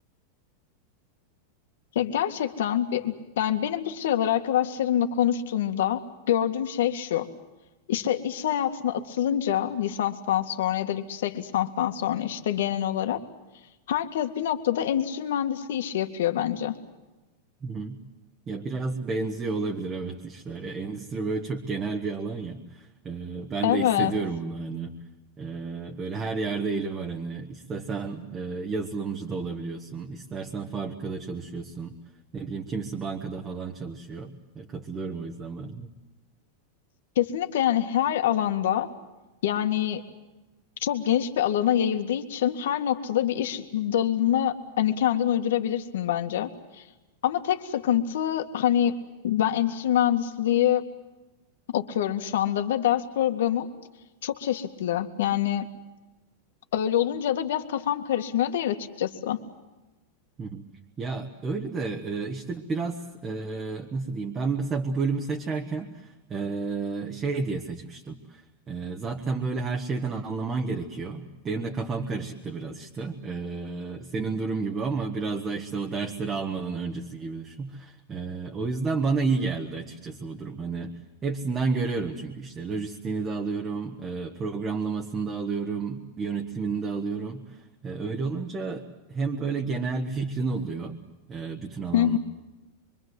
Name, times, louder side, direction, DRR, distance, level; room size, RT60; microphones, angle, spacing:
voice 1, 1.9-6.0 6.3-7.3 7.9-13.2 13.9-16.7 23.6-24.1 37.2-38.9 39.4-40.0 40.8-46.8 47.2-49.0 49.2-50.9 51.7-53.7 54.2-55.7 56.7-59.4 91.9-92.2, left 11 dB, 75° left, 7 dB, 2.2 m, -25 dB
voice 2, 17.6-18.0 18.5-24.9 25.4-31.9 32.3-35.9 60.4-60.6 61.0-68.4 68.7-80.9 81.2-91.0 91.3-92.2, right 4 dB, 15° right, 3 dB, 1.3 m, -31 dB
25.0 x 24.5 x 8.0 m, 1.1 s
supercardioid pair, 175°, 0 cm